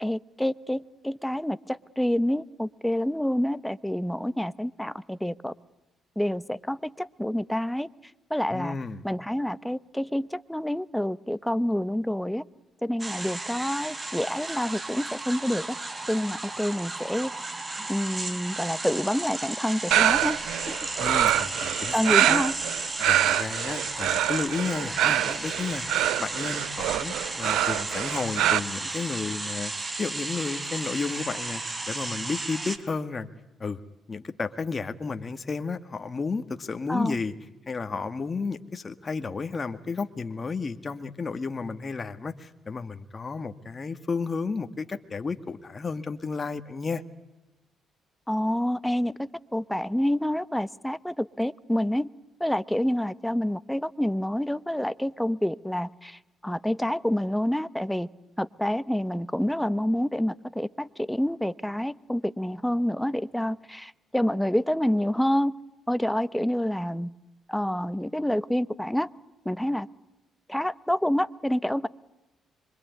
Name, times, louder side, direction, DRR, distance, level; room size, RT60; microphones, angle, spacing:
voice 1, 0.0-5.5 6.2-7.9 8.3-8.8 9.0-12.4 12.8-15.8 16.1-17.3 17.9-20.4 20.7-20.8 21.9-22.6 36.9-37.2 48.3-52.1 52.4-58.1 58.4-65.5 65.9-67.1 67.5-69.1 69.4-69.9 70.5-71.9, left 1 dB, 5° left, 16 dB, 1.0 m, -28 dB
voice 2, 8.5-9.0 21.0-22.4 23.0-25.9 26.2-29.7 30.0-31.6 31.9-33.3 33.6-33.8 34.1-37.3 37.7-47.0, left 4 dB, 35° left, 9 dB, 1.8 m, -32 dB
sound 1, 13.0-32.8, right 2 dB, 20° right, 3.3 m, -34 dB
sound 2, 19.9-28.6, right 13 dB, 85° right, 1.0 m, -25 dB
26.0 x 24.0 x 9.5 m, 0.99 s
cardioid pair, 90°, 0 cm